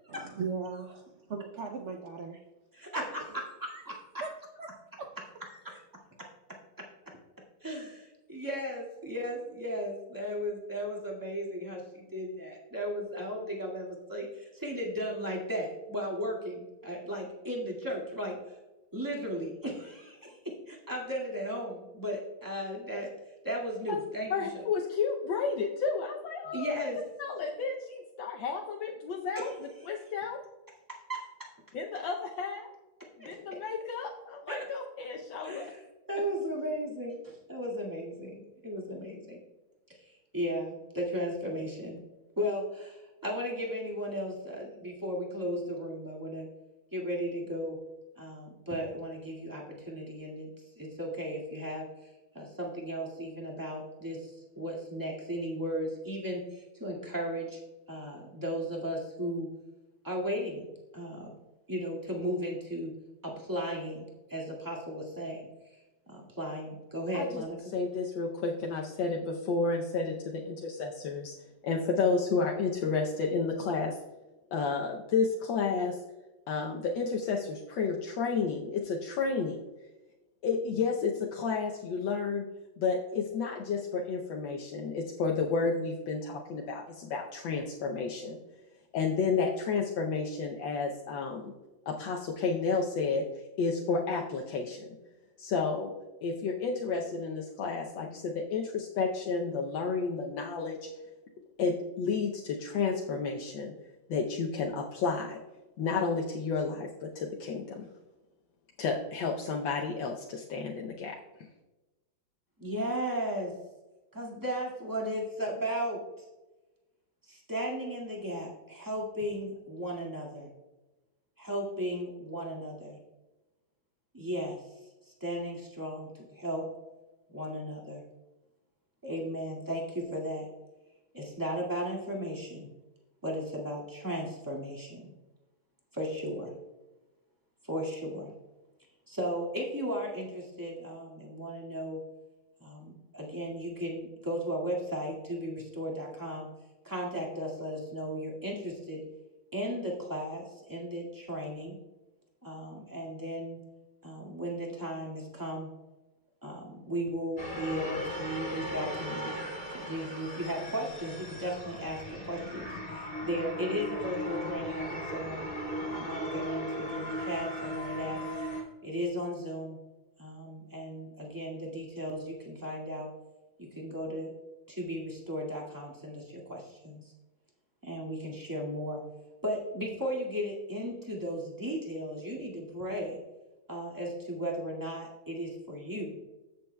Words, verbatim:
Yeah, I'm proud of my daughter. Yes, yes, yes. That was that was amazing how she did that. That was I don't think I've ever seen seen it done like that while working, uh, like in the church, like literally. I've done it at home, but uh, that that was new. Thank Her you, hair Shay. was cute, braided too. I was like, oh, Yes, well. And then she'd start, half of it was out, the twist out, then the other half, then the makeup. I'm like, go ahead, show us. that was amazing. That was amazing. It was amazing. Yeah, the transformation. Well, I want to give anyone else, uh, before we close the room, I want to get ready to go, um, but I want to give you opportunity, and it's it's okay if you have uh, something else even about this, what's next, any words, even to encourage uh, those of us who are waiting, uh, you know, to move into applying, as Apostle was saying, uh, applying. Go I'll ahead, just Monica. say this real quick, and I've said it before and said it to the intercessors. And for those who are interested in the class, uh, this class, um, the intercessors prayer training, it's a training. It, yes, it's a class you learn, but it's not just for information. It's for the word we've been talking about. It's about transformation. And then that transformation, as um, Apostle K. Nell said, is for application. So if you're interested in this class, like you said, the introspection, the learning, the knowledge, it leads to transformation that you can apply not only to your life, but to the kingdom, to help somebody else to stand in the gap. Yes, because that's what it's about. Standing in the gap, helping one another, helping one another. Yes, standing strong to help one another. Amen. Thank you for that. It's not about information, but it's about transformation, for sure, for sure. So if you are interested um, and want to know, um, again, you can go to our website, to be restored dot com, contact us, let us know you're interested in the class, in the training, um, and then um, when the time has come, um, we will be able to reach out to you. If you have questions, you can definitely ask the questions there. It is a virtual training, so I'm going to do the chat and that. It is on Zoom, um, and again, the details you can find out. You can go to to be restored dot com, send us your questions, and we can share more. But before you get into those details, you need to pray uh, as to whether or not it is for you.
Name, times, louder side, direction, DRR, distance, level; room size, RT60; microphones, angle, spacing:
voice 1, 0.1-2.4 3.7-3.8 4.2-4.3 4.6-4.7 5.0-5.2 5.7-5.8, right 5 dB, 75° right, 3 dB, 0.6 m, -38 dB
voice 2, 2.7-3.4 5.7-5.8 7.6-18.4 18.9-20.4 20.7-23.1 23.4-24.6 26.5-27.0 29.4-29.5 31.1-31.2 33.2-33.4 34.5-34.6 35.4-35.8 36.1-39.4 40.3-42.0 42.4-46.5 46.9-47.8 48.2-50.5 50.8-52.1 52.3-57.6 57.9-59.5 60.0-60.7 60.9-61.3 61.7-62.9 63.2-65.5 66.1-67.7 112.6-113.5 114.1-116.0 117.3-120.5 121.4-123.0 124.1-124.7 125.1-126.7 127.3-128.0 129.0-130.5 131.1-132.7 133.2-135.1 135.9-136.5 137.6-138.3 139.1-142.0 142.6-146.5 146.8-149.0 149.5-151.8 152.4-153.6 154.0-155.7 156.4-159.3 159.7-165.5 165.9-168.3 168.8-169.8 170.2-173.1 173.6-174.3 174.7-177.1 177.8-179.0 179.4-183.2 183.7-186.2, equal, 10° right, -3 dB, 1.8 m, -36 dB
voice 3, 24.3-26.7 27.2-30.4 31.7-32.7 33.2-35.7 67.1-67.4 67.7-71.3 71.6-74.0 74.5-76.0 76.5-79.6 80.4-82.5 82.8-88.4 88.9-91.5 91.9-93.2 93.6-95.0 95.4-95.9 96.2-100.9 101.6-103.7 104.1-105.4 105.8-107.9 108.8-111.5, left 4 dB, 80° left, 0 dB, 1.5 m, -31 dB
sound 1, 157.4-168.6, equal, 25° left, 2.6 m, -37 dB
14.5 x 6.9 x 2.2 m, 1.1 s
omnidirectional pair, 2.1 m